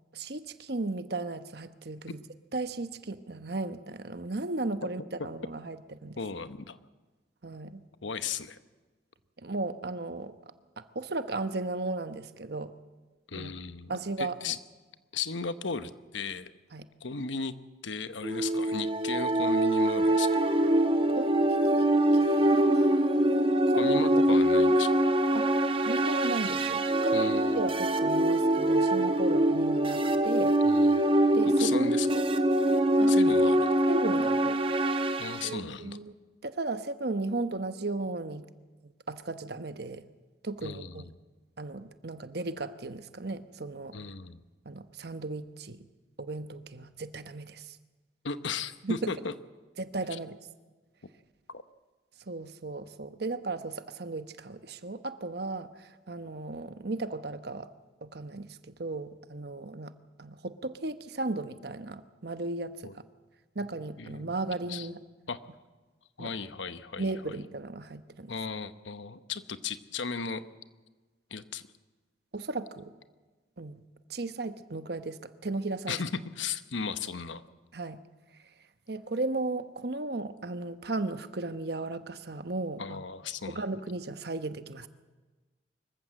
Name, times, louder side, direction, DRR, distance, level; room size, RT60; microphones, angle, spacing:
voice 1, 0.1-2.2 2.5-6.2 7.4-7.8 9.4-10.3 10.8-12.7 13.3-13.5 13.9-14.5 16.7-16.9 21.1-21.9 22.2-24.2 25.3-25.5 25.8-30.6 31.3-31.9 33.0-33.2 33.9-34.6 35.4-36.1 36.4-38.5 39.1-40.0 40.4-41.0 41.6-44.0 44.6-45.9 46.2-47.8 48.8-49.1 49.8-50.4 52.3-57.7 58.0-59.9 60.2-63.0 63.5-65.0 66.2-66.3 67.0-68.3 72.3-72.9 73.6-73.8 74.1-76.0 77.7-78.0 78.9-83.0 83.5-84.9, right 2 dB, 60° right, 11 dB, 1.0 m, -35 dB
voice 2, 6.2-6.8 8.0-8.6 13.3-14.6 15.1-16.5 17.0-17.5 17.8-20.3 23.8-24.9 27.1-27.6 30.6-31.0 31.6-32.2 33.1-33.7 35.2-36.0 40.6-41.1 43.9-44.4 48.2-49.3 50.1-50.2 51.5-51.6 62.8-62.9 63.6-63.7 64.0-64.3 64.6-64.9 65.3-65.4 66.2-67.4 68.3-70.4 71.3-71.7 75.9-76.1 76.4-77.4 82.8-83.6, left 5 dB, 90° left, 12 dB, 1.0 m, -36 dB
sound 1, 18.2-35.5, right 1 dB, 30° right, 1.1 m, -24 dB
25.0 x 14.5 x 7.6 m, 1.3 s
head